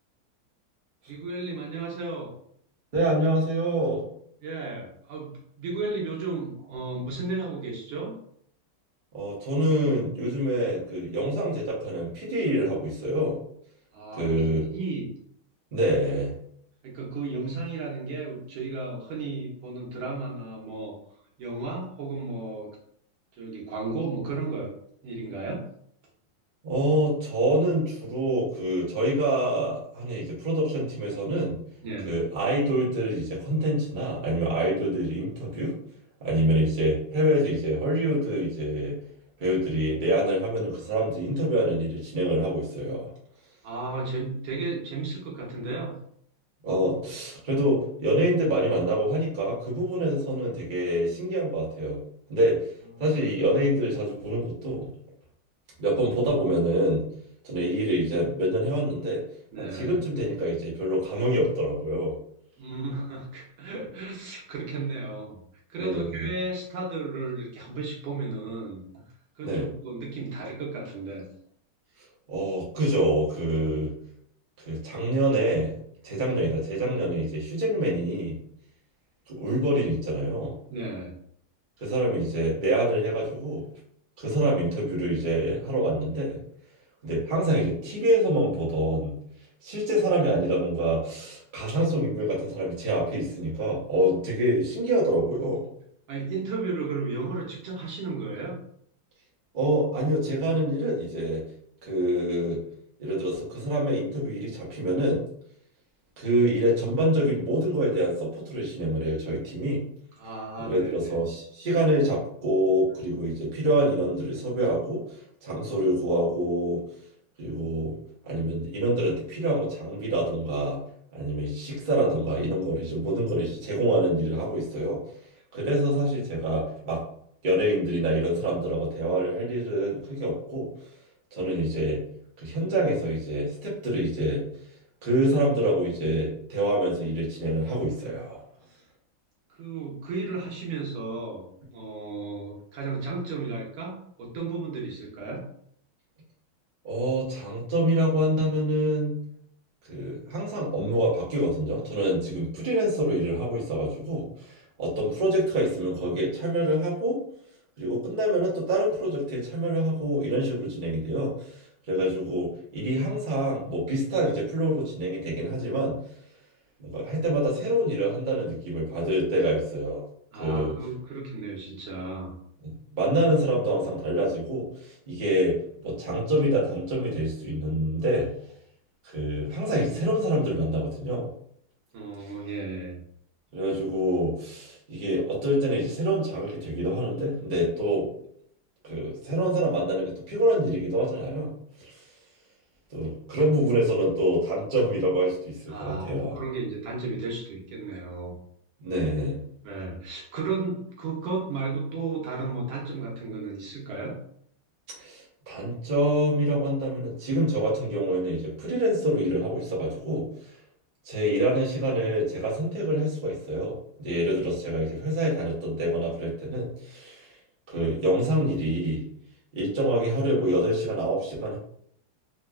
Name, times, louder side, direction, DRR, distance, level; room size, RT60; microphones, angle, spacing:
voice 1, 1.1-2.3 4.4-8.2 13.9-15.1 16.8-20.9 21.4-22.7 23.3-24.7 25.0-25.7 31.8-32.1 43.6-46.0 53.0-53.2 59.5-60.0 62.6-65.4 65.7-68.8 69.4-71.3 80.7-81.1 96.1-98.6 110.2-111.2 139.5-141.5 141.7-145.4 170.3-172.4 181.9-183.0 195.7-198.3 199.6-204.2, right 3 dB, 80° right, -2 dB, 1.8 m, -34 dB
voice 2, 2.9-4.0 9.1-13.4 14.1-14.6 15.7-16.4 26.6-31.6 32.0-35.7 36.2-39.0 39.4-43.1 46.6-52.0 52.3-52.6 53.0-54.9 55.8-57.0 57.4-59.2 59.6-62.1 65.8-66.3 69.4-69.7 72.3-73.9 74.6-75.7 76.0-78.3 79.3-80.6 81.8-83.6 84.2-86.4 87.0-89.1 89.6-95.6 99.5-101.4 101.8-102.6 103.0-105.2 106.2-109.8 110.6-115.0 115.4-116.8 117.4-117.9 118.2-120.8 121.1-125.0 125.5-127.0 127.4-130.7 131.3-132.0 132.4-134.4 135.0-138.4 146.8-149.1 149.9-157.2 157.8-161.6 161.9-166.0 166.8-170.0 170.4-170.7 172.6-178.3 179.1-181.3 183.5-188.1 188.8-191.5 191.8-192.0 192.9-196.4 198.8-199.4 205.0-210.2 211.0-217.3 217.7-219.0 219.5-221.6, right 1 dB, 35° right, -5 dB, 0.8 m, -26 dB
4.4 x 2.2 x 2.3 m, 0.66 s
omnidirectional pair, 2.3 m